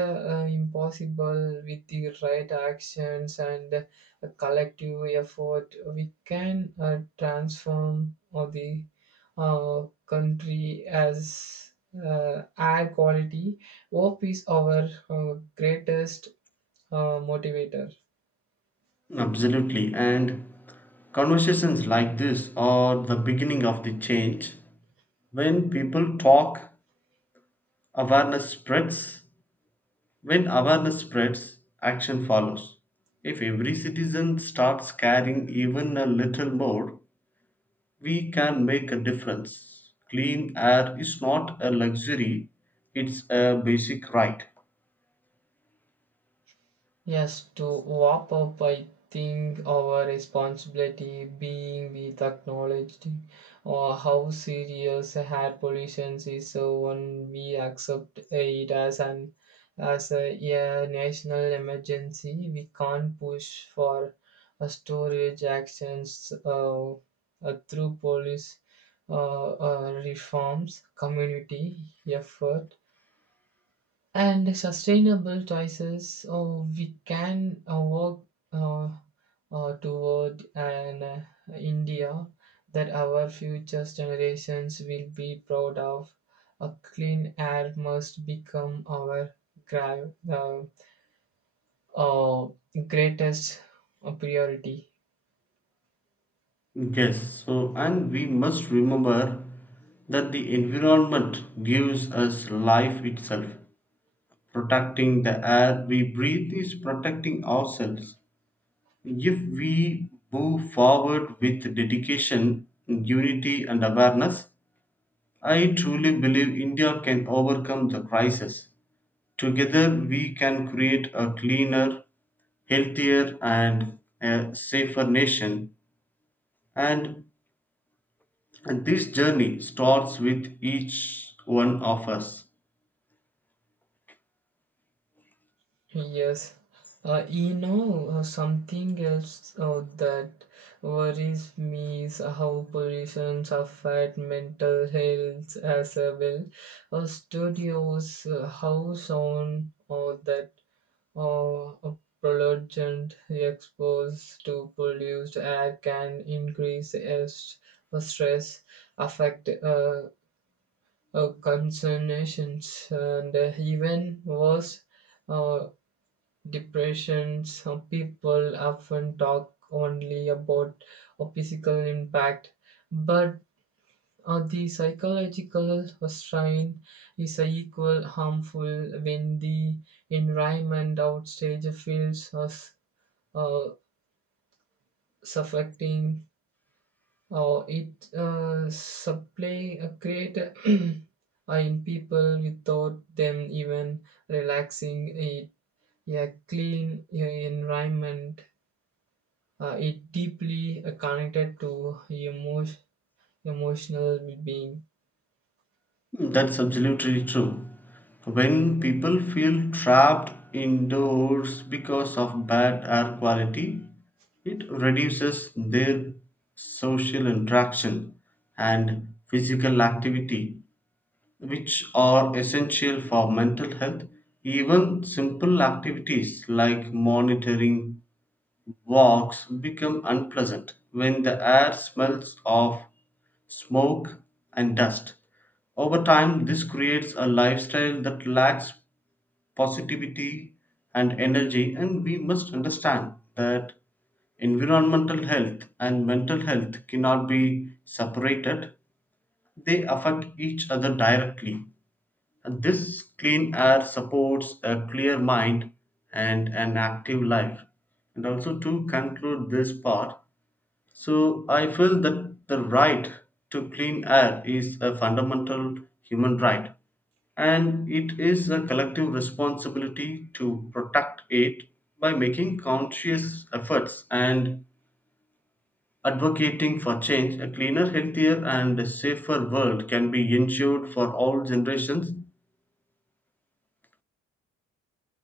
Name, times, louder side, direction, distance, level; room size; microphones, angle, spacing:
voice 1, 0.0-8.9 9.4-16.3 16.9-17.9 47.1-64.1 64.6-67.0 67.4-68.5 69.1-72.7 74.1-78.2 78.5-79.0 79.5-82.3 82.7-86.1 86.6-89.3 89.7-90.7 91.9-93.7 94.0-94.8 135.9-150.5 151.1-152.0 152.2-160.1 161.1-164.8 165.3-165.7 166.4-172.4 172.7-173.4 174.2-182.7 183.3-183.7 185.2-186.2 187.3-191.1 191.5-195.5 196.1-198.4 199.6-202.8 203.4-204.8, right 6 dB, 45° right, 0.9 m, -28 dB
voice 2, 19.1-20.5 21.1-24.6 25.3-26.7 27.9-29.2 30.2-31.5 31.8-32.7 33.2-37.0 38.0-39.8 40.1-42.5 43.0-44.5 96.8-99.6 100.1-103.6 104.5-108.1 109.0-114.5 115.4-118.6 119.4-122.0 122.7-125.7 126.8-127.2 128.6-132.4 206.1-207.8 208.3-213.9 214.5-216.1 216.6-218.1 218.6-220.6 221.4-224.1 224.4-228.0 228.9-232.9 233.5-234.2 234.5-235.1 235.8-238.7 239.6-240.5 240.9-243.7 244.4-248.7 249.7-251.7 252.4-255.7 256.1-257.6 258.2-260.2 261.0-263.2 263.5-265.8 266.1-266.7 267.4-271.6 272.0-274.6 276.0-282.3, equal, 5° left, 0.3 m, -24 dB
2.6 x 2.2 x 3.9 m
cardioid pair, 90°, 30 cm